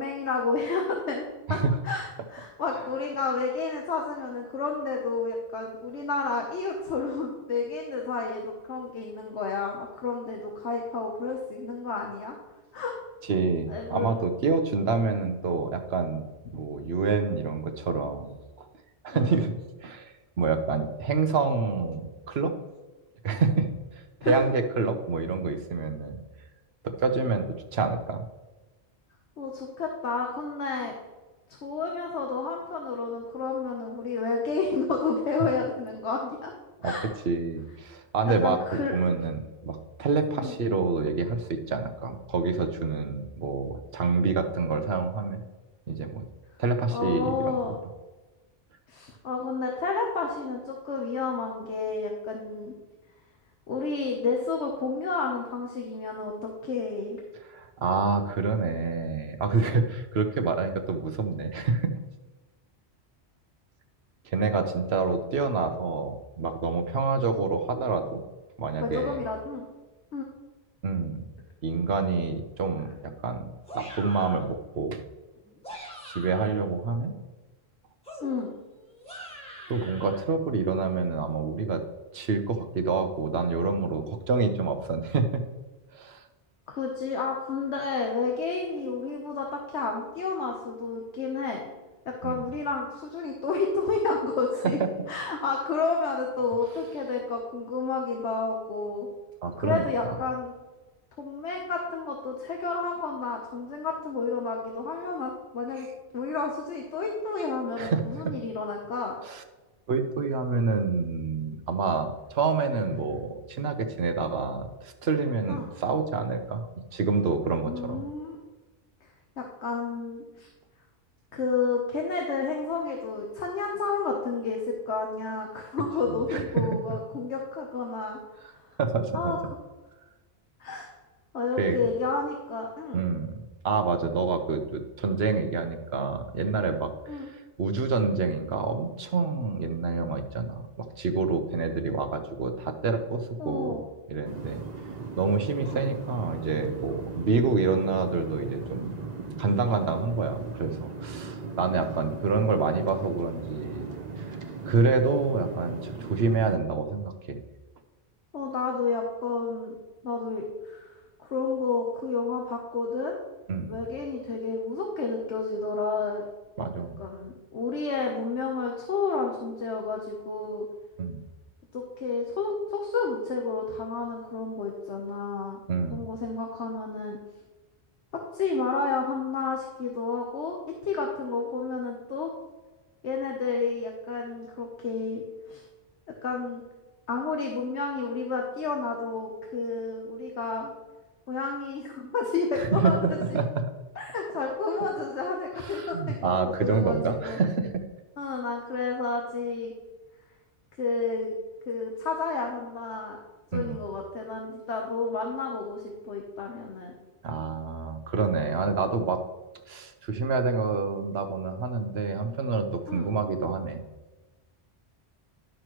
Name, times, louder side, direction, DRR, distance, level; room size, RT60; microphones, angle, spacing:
voice 1, 0.0-1.6 1.8-12.4 12.7-12.9 13.7-14.1 19.1-19.3 24.2-24.4 29.4-30.9 31.5-36.5 36.8-37.0 38.2-38.9 40.3-40.5 46.9-47.7 48.9-52.7 53.7-57.2 68.8-69.7 70.1-70.2 78.2-78.5 86.7-91.6 92.1-94.8 95.1-99.1 99.6-100.5 101.2-105.9 106.1-109.2 115.5-115.7 117.7-118.4 119.4-120.5 121.3-128.2 129.1-129.4 130.6-130.9 131.3-133.0 137.1-137.3 143.4-143.8 145.6-145.8 158.3-159.8 160.0-160.9 161.2-163.2 163.6-166.3 167.0-170.7 171.7-175.6 175.9-177.2 178.1-180.6 180.8-182.3 183.0-185.2 185.5-185.6 186.2-186.6 187.1-190.7 191.3-193.2 194.0-196.3 196.6-197.4 198.2-199.7 200.8-201.3 201.7-203.2 203.5-206.9 212.9-213.1, left 4 dB, 85° left, 1 dB, 1.3 m, -30 dB
voice 2, 13.3-16.3 16.5-18.7 19.0-19.5 19.8-22.5 23.2-23.7 24.2-26.2 26.8-28.3 36.8-36.9 37.3-38.6 38.9-45.4 45.9-46.3 46.6-47.7 57.4-61.9 64.2-68.2 68.6-69.2 70.8-71.3 71.6-73.5 73.7-75.0 76.1-77.1 79.7-81.8 82.1-85.4 85.9-86.2 92.2-92.5 94.8-94.9 99.4-100.2 107.8-108.4 109.2-109.4 109.9-116.7 116.9-118.0 126.1-126.8 128.8-129.3 131.6-131.8 132.9-143.8 144.1-144.6 145.2-149.0 149.4-153.9 154.2-154.3 154.6-157.4 163.5-163.8 166.6-167.0 171.0-171.2 175.7-176.0 192.6-193.7 195.6-197.8 203.5-203.8 207.2-209.2 209.7-213.8, right 4 dB, 70° right, 7 dB, 1.1 m, -27 dB
sound 1, 73.7-74.5 75.4-76.6 78.0-80.2, equal, 5° left, 1.2 m, -43 dB
sound 2, 144.2-156.6, right 4 dB, 45° right, 0.8 m, -38 dB
11.5 x 6.4 x 3.0 m, 1.2 s
omnidirectional pair, 1.1 m